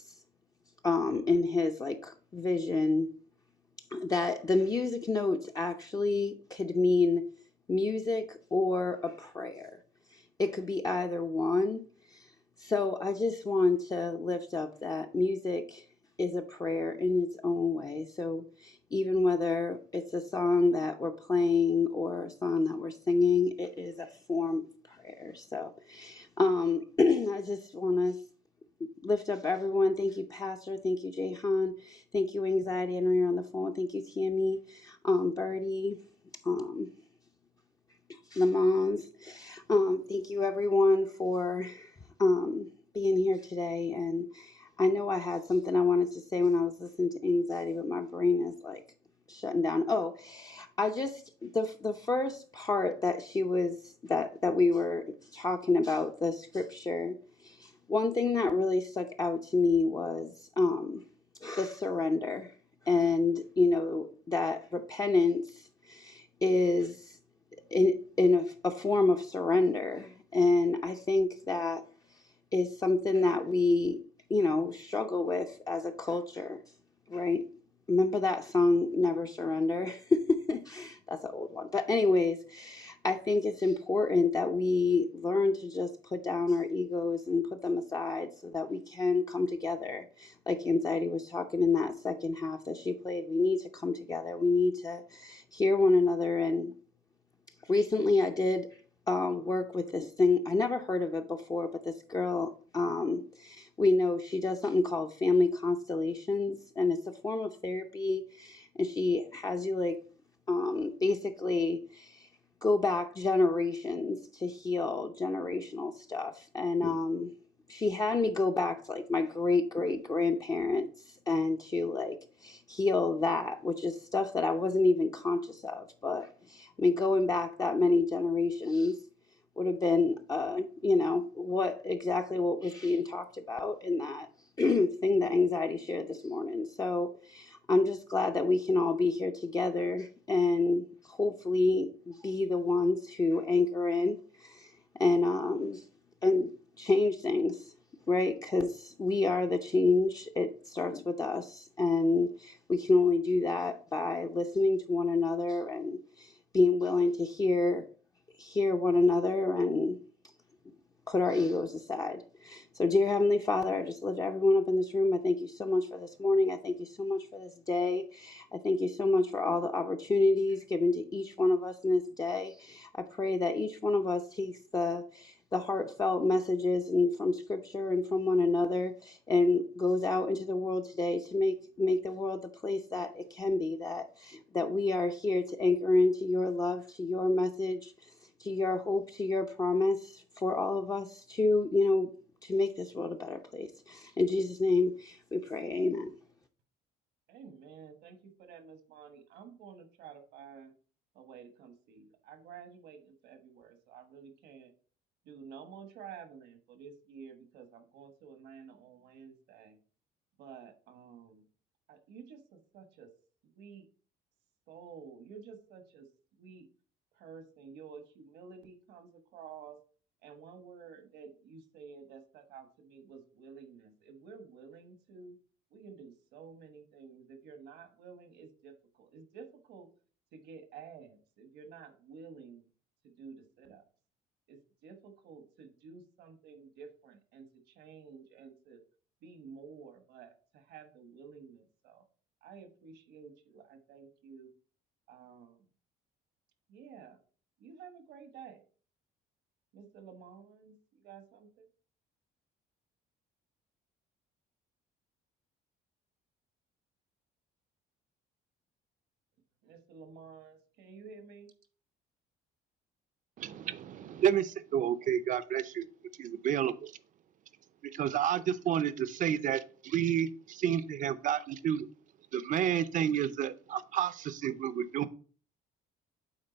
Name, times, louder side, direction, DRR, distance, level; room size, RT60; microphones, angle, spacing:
voice 1, 0.8-3.1 3.9-7.2 7.7-9.7 10.1-11.8 12.1-12.2 12.6-15.8 16.2-28.2 28.8-36.0 36.4-36.9 38.3-41.9 42.2-42.7 42.9-48.8 49.3-55.1 55.3-57.1 57.4-61.0 61.4-62.5 62.9-67.2 67.7-71.8 72.5-74.0 74.3-76.6 77.1-77.4 77.9-96.7 97.6-98.7 99.1-110.0 110.5-112.3 112.6-117.3 117.7-122.2 122.4-129.0 129.6-134.3 134.6-144.7 145.0-145.8 146.2-146.5 146.8-147.7 148.1-157.8 158.4-160.0 161.1-187.9 188.4-192.1 192.4-196.1, left 3 dB, 20° left, 4 dB, 0.5 m, -29 dB
voice 2, 197.3-200.7 201.1-204.7 205.3-209.8 210.4-211.4 211.9-213.1 213.6-213.8 214.7-216.1 216.4-216.7 217.2-219.8 220.2-225.4 225.7-229.9 230.3-232.6 233.0-233.8 234.5-237.5 237.8-238.8 239.2-242.0 242.4-244.5 245.1-245.5 246.7-247.2 247.6-248.6 249.7-250.8 251.0-251.7 259.6-261.5 265.0-265.1, right 6 dB, 80° right, 9 dB, 1.2 m, -51 dB
voice 3, 263.4-265.9 266.2-266.9 267.8-271.9 272.3-275.1, right 9 dB, 50° right, 14 dB, 0.6 m, -30 dB
8.8 x 3.7 x 4.0 m, 0.40 s
cardioid pair, 110°, 17 cm